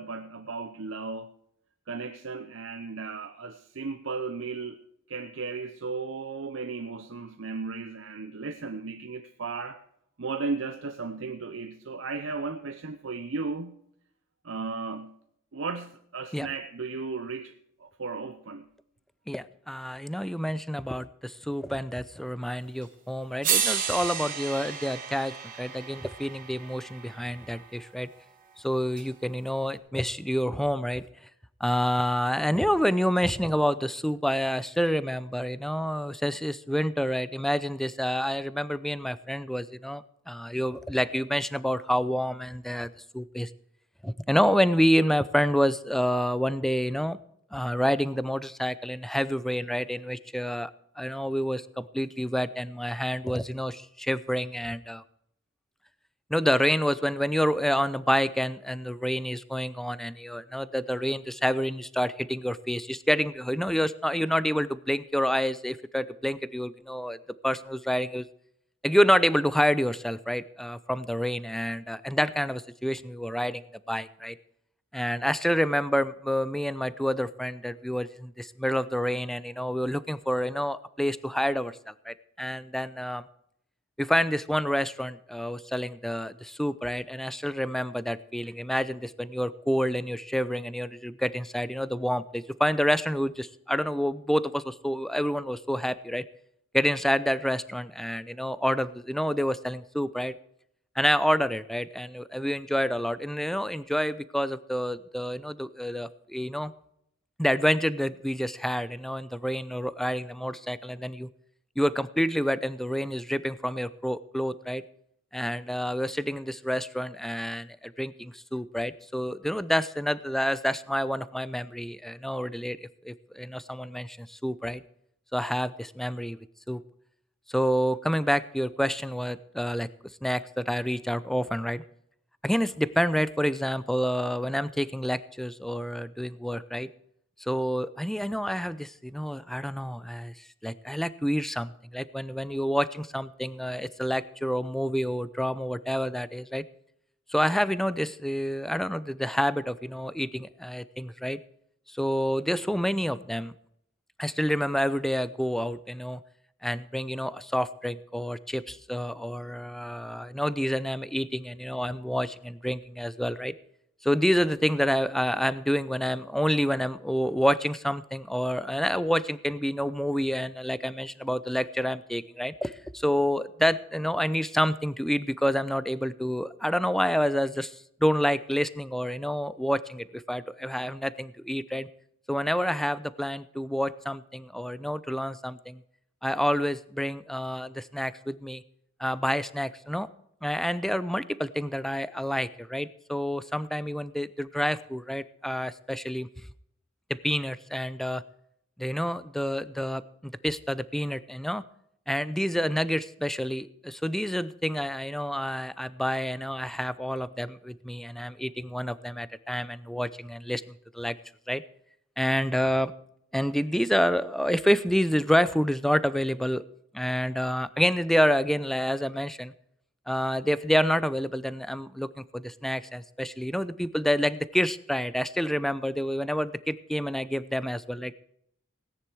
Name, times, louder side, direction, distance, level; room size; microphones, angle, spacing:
voice 1, 0.0-1.3 1.9-4.8 5.1-9.8 10.2-13.8 14.4-15.1 15.5-17.5 17.8-18.7, right 4 dB, 75° right, 0.8 m, -35 dB
voice 2, 19.3-28.1 28.6-31.0 31.6-42.9 43.1-43.5 44.0-47.2 47.5-50.7 51.0-55.0 56.3-67.2 67.4-68.3 68.8-74.3 74.9-83.2 84.0-96.2 96.7-100.3 101.0-106.7 107.4-111.3 111.8-114.8 115.3-122.8 123.0-124.8 125.3-126.4 126.7-126.8 127.5-129.9 130.2-131.8 132.4-136.9 137.4-140.3 140.6-146.6 147.3-151.4 151.9-153.5 154.2-156.2 156.6-163.5 164.0-177.8 178.0-181.9 182.3-185.8 186.2-188.6 189.0-190.1 190.4-196.3 197.2-198.2 198.8-201.6 202.1-210.6 210.9-211.2 211.5-211.6 212.2-212.9 213.3-216.6 216.9-219.5 220.1-228.1, equal, ahead, 0.5 m, -28 dB
sound 1, 22.8-22.9 23.4-27.6 29.0-29.1, right 8 dB, 45° right, 2.7 m, -31 dB
17.5 x 10.0 x 4.6 m
head